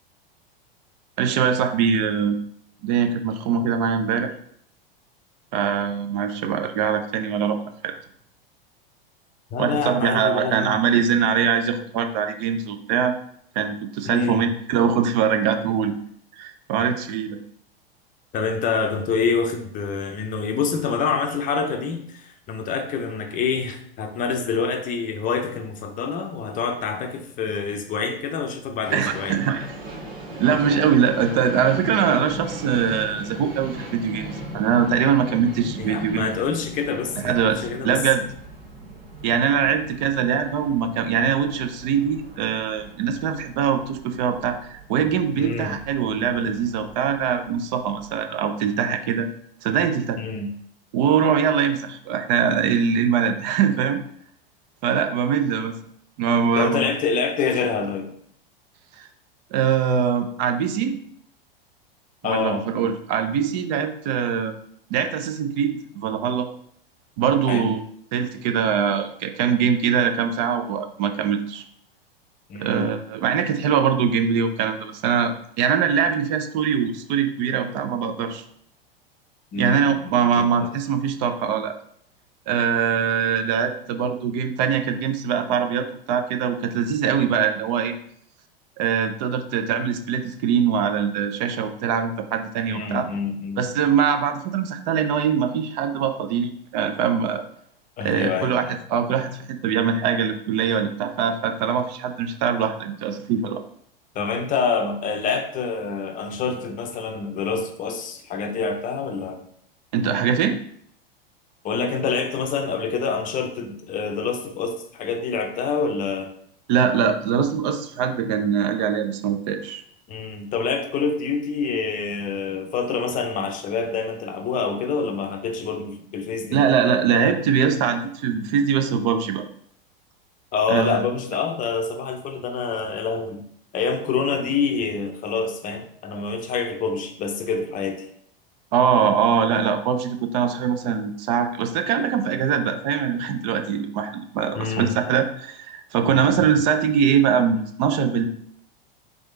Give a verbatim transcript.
معلش بقى يا صاحبي، آه، الدنيا كانت ملخومة كده معايا امبارح. فمعرفش بقى أرجع لك تاني ولا أروح لك حتة. لا لا واحد يا عم، صاحبي عادي ح- كان ولا عمال يزن عليه عايز ياخد هارد عليه جيمز وبتاع. كان كنت سالفه ايه. مني كده واخد فرجعته له. فمعرفتش فيه ده. طب انت كنت ايه واخد منه ايه؟ بص، انت ما دام عملت الحركه دي انا متاكد انك ايه هتمارس دلوقتي هوايتك المفضله وهتقعد تعتكف في اسبوعين كده واشوفك بعد اسبوعين. لا مش قوي، لا أنت- على فكرة أنا أنا شخص آه، زهوق قوي في الفيديو جيمز. أنا تقريبا ما كملتش يا فيديو عم ما جيم تقولش كده، بس لحد ما تقولش دلوقتي، كده لا بس. بجد. يعني أنا لعبت كذا لعبة وما كم... يعني أنا ويتشر ثلاثة دي، آه الناس كلها بتحبها وبتشكر فيها وبتاع، وهي الجيم بلاي بتاعها امم حلو واللعبة لذيذة وبتاع. لا، نصها مثلا أو تلتها كده، صدقني تلتها. امم وروح يلا يمسح احنا ايه الملل ده فاهم. فلا بمل بس. ما طب ما انت ما لعبت لعبت ايه غيرها طيب؟ آه على البي سي، ولا اه، بقول على البي سي لعبت آه لعبت اساسن كريد فالهالا برضو. حلو. قلت كده ك- كام جيم كده كام ساعة وما كملتش. امم آه مع انها كانت حلوة برضو الجيم بلاي والكلام ده، بس انا يعني انا اللعبة اللي فيها ستوري وستوري كبيرة وبتاع ما بقدرش. يعني انا ما ما, ما تحس ما فيش طاقة، اه لا. آه لعبت برضو جيم تانية كانت جيمس بقى بتاع عربيات وبتاع كده، وكانت لذيذة قوي بقى اللي هو ايه. آه تقدر ت- تعمل سبليت سكرين وعلى الشاشة وبتلعب انت بحد تاني وبتاع. امم بس ما بعد فترة مسحتها لان هو ايه ما فيش حد بقى فاضيلي، آه، فاهم. آه ايوه كل ايوه. واحد اه كل واحد في حتة بيعمل حاجة اللي في الكلية ولا بتاع، ف- فطالما ما فيش حد مش هتلعب لوحدك، بتبقى سخيفة لوحدك. طب انت لعبت انشارتد مثلا، ذا لاست اوف اس، الحاجات دي لعبتها ولا؟ انت حاجة فين؟ بقول لك، انت لعبت مثلا قبل كده انشارتد ذا لاست اوف اس، الحاجات دي لعبتها ولا؟ لا لا، ذا لاست اوف اس في حد كان قال لي عليها بس ما لعبتهاش. مم. طب لعبت كول اوف ديوتي فترة مثلا مع الشباب دايما تلعبوها او كده، ولا ما عدتش برضه بالفيس لا دي؟ لا لا، لعبت بيست عديت في الفيس دي بس في بابجي بقى. اه لا، آه، بمشي ده، اه ده صباح الفل ده، انا يا لهوي. ايام كورونا دي خلاص فاهم، انا ما بعملش حاجه غير بمشي بس كده في حياتي. اه اه لا لا، بابجي دي كنت انا وصاحبي مثلا ساعه، بس ده الكلام ده كان في اجازات بقى فاهم يعني لحد دلوقتي واحد بقى بصحى الساعه امم تلاتة. فكنا مثلا الساعه تيجي ايه بقى من اتناشر بالليل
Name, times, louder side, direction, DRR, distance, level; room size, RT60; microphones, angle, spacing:
voice 1, 1.2-2.4 2.8-4.3 5.5-7.6 7.8-7.9 9.6-13.1 13.6-15.9 16.4-17.4 28.9-29.7 30.4-36.3 37.2-38.2 39.2-49.3 49.6-50.2 50.9-54.0 54.8-55.8 56.2-56.9 59.0-59.1 59.5-61.0 62.2-64.5 64.9-66.5 67.2-67.8 68.1-71.6 72.6-78.4 79.6-81.7 82.5-88.0 88.8-93.1 93.6-97.4 98.0-103.6 109.9-110.6 116.7-119.8 126.5-129.5 130.7-131.1 138.7-148.3, right 7 dB, 50° right, 7 dB, 0.5 m, -22 dB
voice 2, 9.5-10.8 14.1-14.5 16.8-16.9 18.3-29.4 35.8-38.0 45.4-45.8 50.2-50.5 56.6-58.1 62.2-62.7 67.5-67.7 72.5-72.9 79.5-80.1 80.4-80.7 92.7-93.6 98.0-98.7 104.1-109.4 111.6-116.3 120.1-126.6 130.5-133.4 133.7-138.1 144.5-144.9, left 5 dB, 30° left, 5 dB, 0.6 m, -26 dB
sound 1, 28.8-48.2, right 2 dB, 80° right, 1.7 m, -39 dB
3.5 x 3.5 x 3.7 m, 0.66 s
hypercardioid pair, 95°, 30 cm